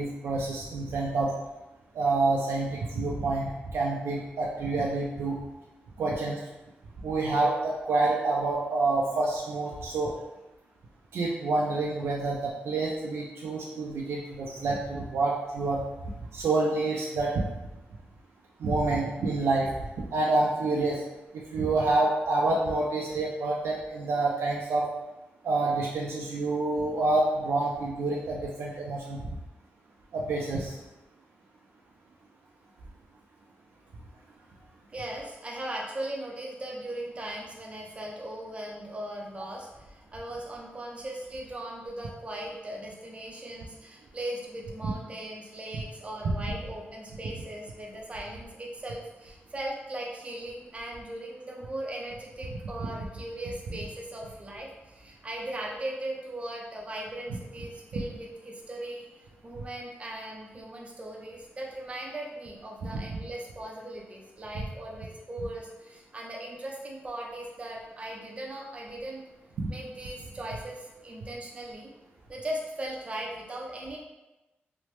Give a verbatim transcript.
process in front of uh, scientific viewpoint can be uh, clearly to questions we have acquired about uh, first move. So keep wondering whether the place we choose to visit reflects what your soul needs that moment in life. And I'm curious if you have ever noticed a pattern in the kinds of uh, distances you are drawn to during a different emotional uh, paces. Yes, I have actually noticed that during times when I felt overwhelmed or lost, I was unconsciously drawn to the quiet destinations placed with mountains, lakes, or wide open spaces where the silence itself felt like healing. And during the more energetic or curious phases of life, I gravitated toward the vibrant cities filled with history, movement, and human stories that reminded me of the endless possibilities life always holds. And the interesting part is that I didn't know I didn't make these choices intentionally. They just felt right without any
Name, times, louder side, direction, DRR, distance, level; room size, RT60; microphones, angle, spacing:
voice 1, 0.0-1.3 1.9-5.4 6.0-6.4 7.0-10.1 11.1-15.8 16.3-17.4 18.6-19.7 20.0-21.0 21.5-24.9 25.4-29.2 30.1-30.7 44.8-44.9 62.9-63.2 69.6-69.7, right 2 dB, 90° right, -3 dB, 0.4 m, -27 dB
voice 2, 34.9-59.1 59.4-69.3 69.7-71.9 72.3-74.0, right 1 dB, 30° right, -2 dB, 0.5 m, -38 dB
3.1 x 2.0 x 3.0 m, 1.0 s
cardioid pair, 85°, 4 cm